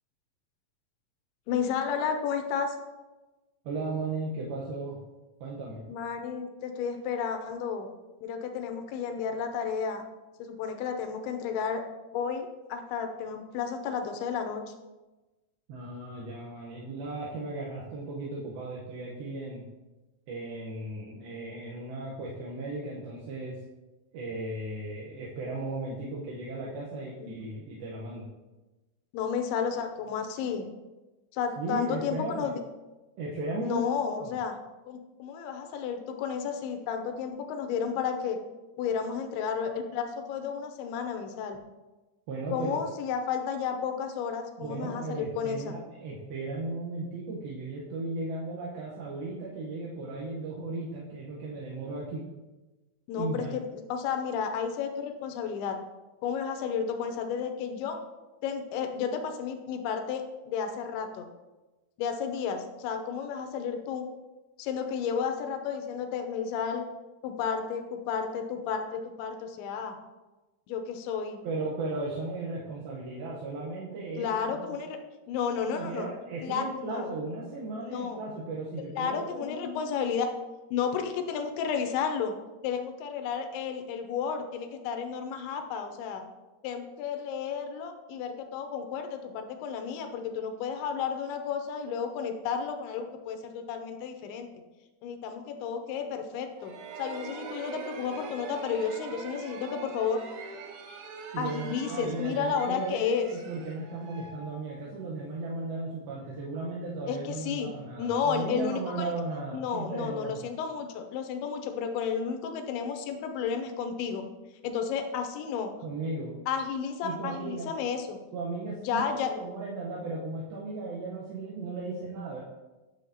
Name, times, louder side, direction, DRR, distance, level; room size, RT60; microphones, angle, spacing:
voice 1, 1.5-2.8 5.9-7.9 8.2-10.0 10.4-11.8 12.1-14.6 27.2-27.4 29.1-30.7 31.3-32.6 33.6-34.6 34.9-38.4 38.8-41.6 42.5-45.7 53.1-55.8 56.2-58.1 58.4-61.3 62.0-64.1 64.6-66.8 67.2-70.0 70.7-71.4 74.2-75.0 75.3-76.1 76.4-77.1 77.8-78.2 78.8-80.3 80.7-82.3 82.6-86.2 86.6-94.5 95.0-100.2 101.4-103.3 107.1-107.7 108.0-109.1 109.5-114.2 114.6-115.7 116.5-118.2 118.8-119.3, left 6 dB, 85° left, 6 dB, 2.7 m, -32 dB
voice 2, 3.7-5.0 5.4-5.8 15.7-19.7 20.3-23.5 24.1-28.3 31.6-32.5 33.2-33.8 34.2-34.3 42.3-42.8 44.6-52.3 53.2-53.5 71.4-74.8 75.7-79.8 101.3-103.0 103.3-110.4 115.8-116.3 117.0-117.7 118.3-122.4, right 2 dB, 75° right, -5 dB, 2.7 m, -36 dB
sound 1, 96.6-105.2, right 4 dB, 90° right, 1.7 m, -43 dB
9.8 x 6.4 x 2.8 m, 1.1 s
omnidirectional pair, 4.6 m